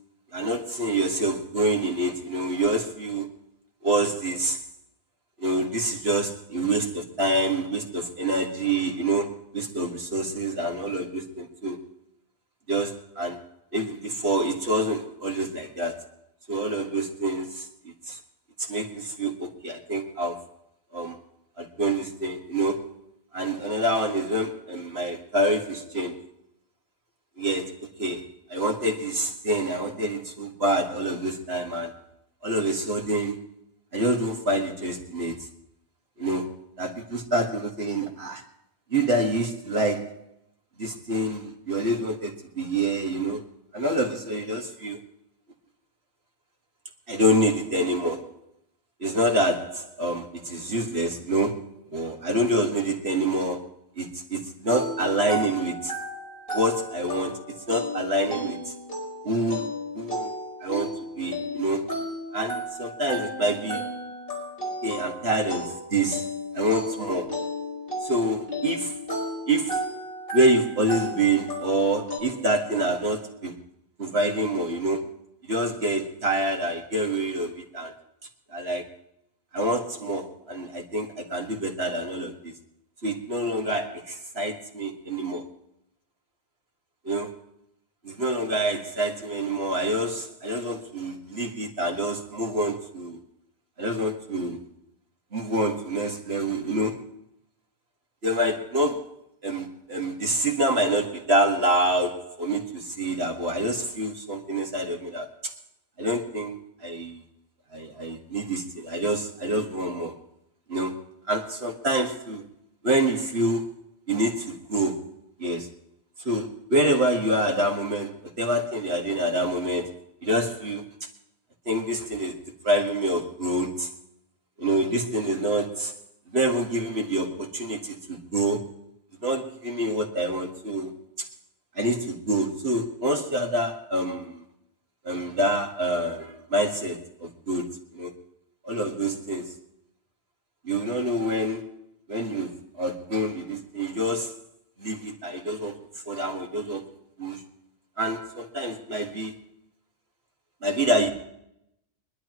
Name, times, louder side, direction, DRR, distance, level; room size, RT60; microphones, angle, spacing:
voice 1, 0.3-3.3 3.8-4.6 5.4-11.8 12.7-13.4 13.7-16.1 16.5-18.2 18.6-20.5 20.9-21.2 21.6-23.0 23.3-26.2 27.4-32.0 32.4-33.5 33.9-35.5 36.2-38.4 38.9-40.1 40.8-43.5 43.7-45.0 47.1-48.4 49.0-53.7 54.0-55.9 56.5-58.7 59.2-60.3 60.6-62.0 62.3-64.0 64.8-67.3 68.0-69.0 69.5-69.8 70.3-73.6 74.0-78.0 78.5-78.8 79.5-82.5 83.0-85.5 87.0-87.4 88.0-93.2 93.8-94.7 95.3-97.1 98.2-99.1 99.4-105.5 106.0-107.2 107.7-110.1 110.7-111.0 111.3-112.5 112.8-113.8 114.1-115.1 115.4-115.7 116.2-120.9 121.7-122.4 122.6-123.9 124.6-125.9 126.3-128.7 129.2-130.9 131.2-131.3 131.8-134.4 135.0-138.1 138.6-139.6 140.6-141.8 142.1-144.4 144.8-145.8 146.1-146.8 147.2-147.4 148.0-149.3 150.6-151.1, right 1 dB, 60° right, 2 dB, 2.2 m, -27 dB
sound 1, 54.7-72.2, equal, 50° left, 5.3 m, -34 dB
24.5 x 11.5 x 3.1 m, 0.78 s
omnidirectional pair, 1.2 m